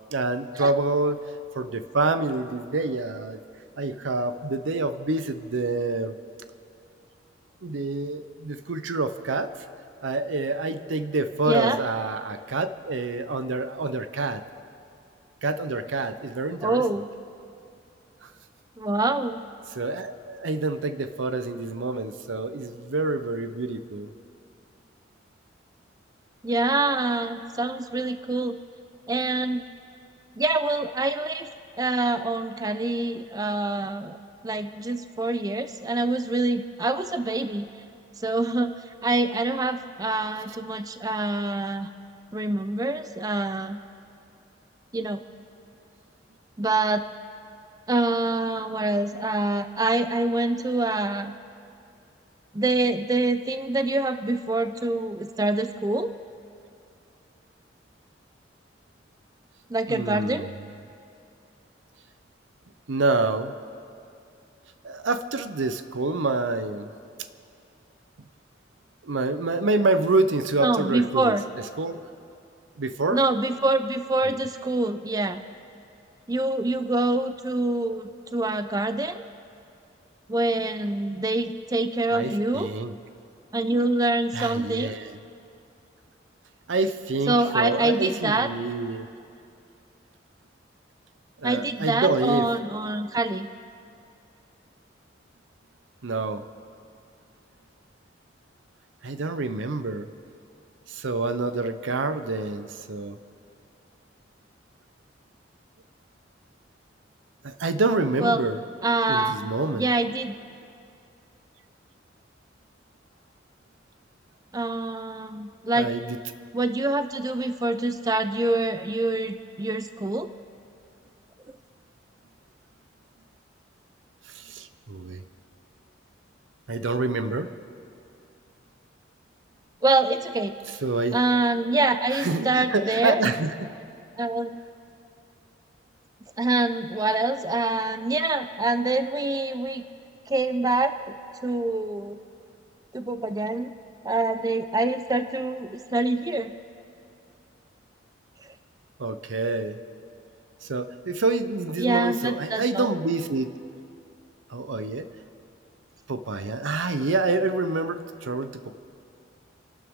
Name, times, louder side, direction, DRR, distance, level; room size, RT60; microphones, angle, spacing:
voice 1, 0.1-1.2 1.5-3.4 3.8-6.1 7.6-9.5 10.0-14.4 15.4-17.0 19.7-24.1 59.9-60.7 62.9-63.5 64.8-66.9 69.0-72.0 72.8-73.2 74.2-74.4 82.1-83.0 84.3-85.2 86.7-89.1 91.4-92.5 96.0-96.4 99.0-100.1 100.9-103.2 107.4-108.6 109.1-109.9 115.7-116.2 124.3-125.2 126.7-127.5 130.6-131.3 132.1-133.7 149.0-149.8 150.6-153.5 154.5-155.1 156.1-158.7, right 3 dB, 90° right, 11 dB, 0.7 m, -27 dB
voice 2, 11.5-11.8 16.6-17.1 18.8-19.4 26.4-28.6 29.1-29.6 30.4-31.5 31.8-34.2 34.4-37.7 38.2-41.9 42.3-43.8 44.9-45.2 46.6-47.0 47.9-51.3 52.5-56.1 59.7-60.5 70.6-71.4 73.1-75.4 76.3-79.2 80.3-82.7 83.5-84.9 87.3-88.5 91.4-93.5 108.2-108.4 108.8-109.4 109.7-110.4 114.5-115.9 116.5-120.3 129.8-130.6 131.1-133.2 134.2-134.5 136.4-139.8 140.3-141.2 141.4-142.2 142.9-143.7 144.0-146.5 148.4-148.5 151.8-152.9, right 2 dB, 20° right, 10 dB, 0.5 m, -25 dB
29.0 x 12.0 x 3.7 m, 2.6 s
head